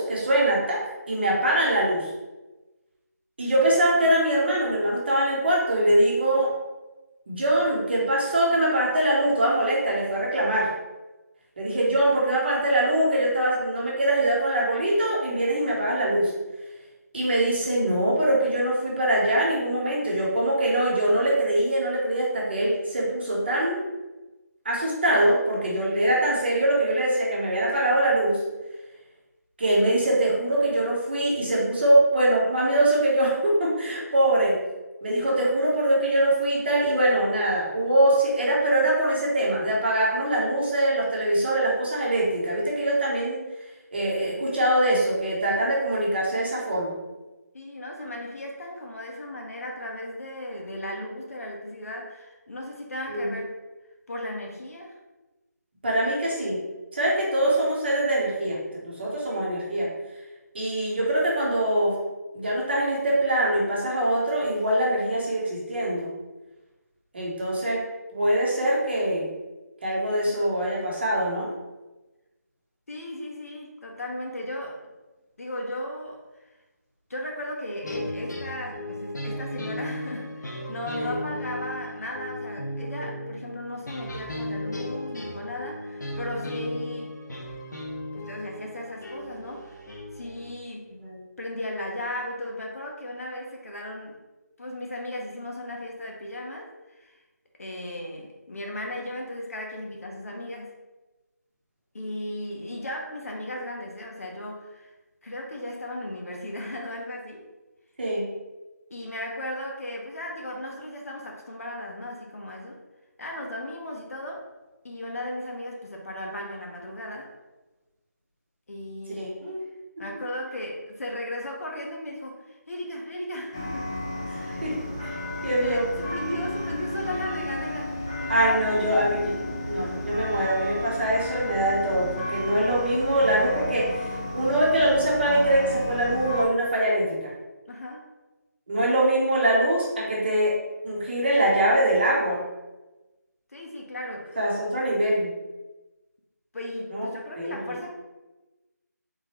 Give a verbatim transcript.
que suena, tac, y me apagan la luz. Y yo pensaba que era mi hermano, mi hermano estaba en el cuarto, y le digo, John, ¿qué pasó que me apagaste la luz? Toda molesta, le fue a reclamar. Le dije, John, ¿por qué me apagaste la luz? Que yo estaba, no me quieres ayudar con el arbolito, y vienes y me apagas la luz. Y me dice, no, pero que yo no fui para allá en ningún momento. Yo, ¿cómo que no? Yo no le creía, no le creía hasta que él se puso tan asustado, porque yo era tan serio lo que yo le decía, que me habían apagado la luz, que él me dice, te juro que yo no fui, y se puso, bueno, más miedoso que yo, pobre. Me dijo, te juro por Dios que yo no fui y tal, y bueno, nada, hubo, era, pero era con ese tema, de apagarnos las luces, los televisores, las cosas eléctricas. Viste que yo también eh, he escuchado de eso, que tratan de comunicarse de esa forma. Sí, ¿no? Se manifiestan como de esa manera a través de, de la luz, de la electricidad. No sé si tenga que ver por la energía. Para mí que sí. Sabes que todos somos seres de energía, nosotros somos energía. Y yo creo que cuando ya no estás en este plano y pasas a otro, igual la energía sigue existiendo. Entonces puede ser que, que algo de eso haya pasado, ¿no? Sí, sí, sí, totalmente. Yo digo, yo, yo recuerdo que esta, pues, esta señora no, no apagaba nada, o sea, ella, por ejemplo, no se metía con la luz ni con nada, pero sí, pues, o sea, sí hacía esas cosas, ¿no? Sí prendía la llave y todo. Me acuerdo que una vez se quedaron, pues mis amigas hicimos una fiesta de pijamas, eh, mi hermana y yo, entonces cada quien invita a sus amigas. Y, y ya mis amigas grandes, ¿eh? O sea, yo creo que ya estaba en la universidad o algo así. Sí. Y me acuerdo que, pues ya digo, nosotros ya estamos acostumbradas, ¿no? Así como a eso. Ah, nos dormimos y todo. Y una de mis amigas, pues se paró al baño en la madrugada. Y sí. Me acuerdo que se regresó corriendo y me dijo, Erika, Erika. Se prendió, se prendió sola la regadera. Ay, no, yo a ver, no, yo me muero. A mí me pasa eso y me da de todo. Porque no es lo mismo la luz, porque uno ve que la luz se apaga y cree que se fue la luz o hay una falla eléctrica. Ajá. No es lo mismo la luz a que te gire la llave del agua. Sí, sí, claro. O sea, es otro nivel. Pues, ¿no? Pues yo creo que la fuerza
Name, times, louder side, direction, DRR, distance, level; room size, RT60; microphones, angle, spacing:
voice 1, 0.0-2.1 3.4-6.5 7.3-10.7 11.6-16.3 17.1-23.8 24.6-28.4 29.6-34.6 35.0-43.4 43.9-47.0 53.1-53.3 55.8-56.6 56.9-59.9 60.5-62.0 62.3-66.1 67.1-69.3 69.8-71.5 81.0-81.2 91.0-91.2 108.0-108.3 119.2-119.6 124.5-125.1 125.4-125.9 128.3-137.3 138.7-142.4 144.4-145.3 146.9-147.1 147.3-147.6, right 1 dB, 35° right, -4 dB, 1.0 m, -23 dB
voice 2, 47.5-53.6 54.1-55.0 59.3-59.6 72.9-74.8 75.4-76.5 77.1-87.1 88.1-89.8 90.1-90.9 91.4-94.2 94.6-97.2 97.6-100.7 101.9-104.9 105.2-107.5 108.9-112.8 113.2-114.4 114.8-117.3 118.7-119.4 120.0-124.0 124.2-124.6 125.6-129.0 129.8-130.0 137.7-138.1 143.5-144.5 146.5-147.9, left 1 dB, 55° left, 0 dB, 0.9 m, -36 dB
sound 1, 77.8-90.5, left 1 dB, 90° left, 0.9 m, -36 dB
sound 2, 123.5-136.5, left 1 dB, 15° left, 0.4 m, -33 dB
3.8 x 3.1 x 3.0 m, 1.1 s
figure-of-eight pair, 175°, 9 cm